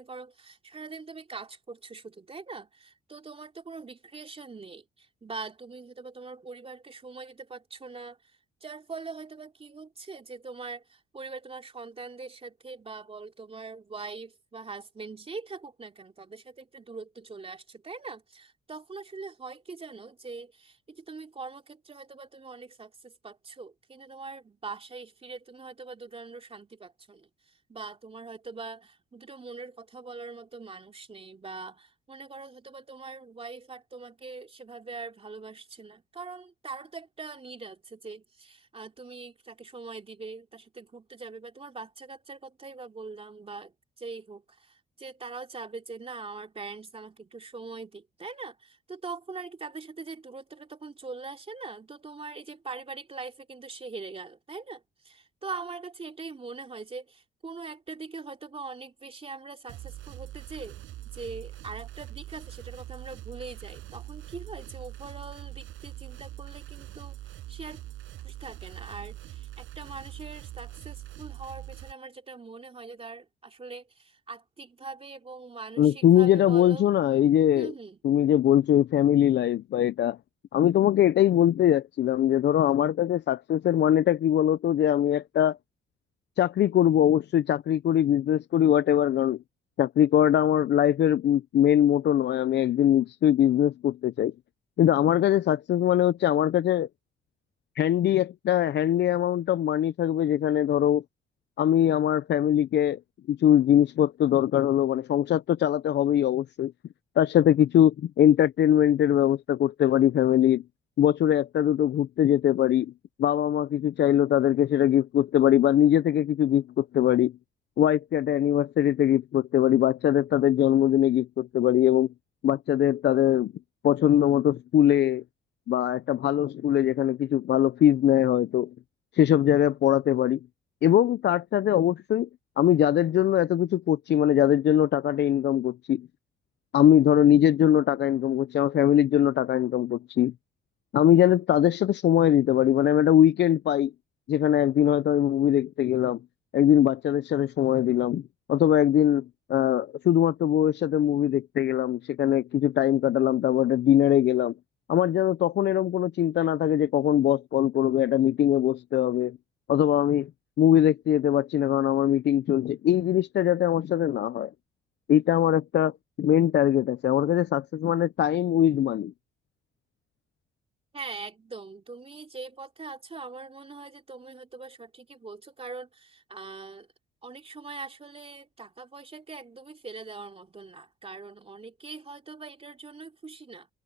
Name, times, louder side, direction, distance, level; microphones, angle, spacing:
voice 1, 0.0-8.2 8.6-27.3 27.7-60.8 61.0-67.2 67.5-67.8 68.2-76.9 77.5-78.0 170.9-176.9 177.2-183.7, right 4 dB, 30° right, 3.1 m, -42 dB
sound 1, 59.7-71.9, right 14 dB, 85° right, 5.8 m, -43 dB
voice 2, 75.8-77.7 78.0-80.2 80.5-85.6 86.4-89.4 89.8-94.3 94.8-96.9 97.8-101.0 101.6-103.0 103.3-106.7 107.2-110.6 111.0-112.9 113.2-117.3 117.8-122.1 122.4-123.5 123.8-125.2 125.7-128.7 129.1-130.4 130.8-132.3 132.6-136.1 136.7-140.3 140.9-143.9 144.3-146.2 146.5-148.2 148.5-154.5 154.9-159.4 159.7-160.3 160.6-164.5 165.1-165.9 166.2-169.1, left 11 dB, 60° left, 0.6 m, -22 dB
cardioid pair, 90°, 20 cm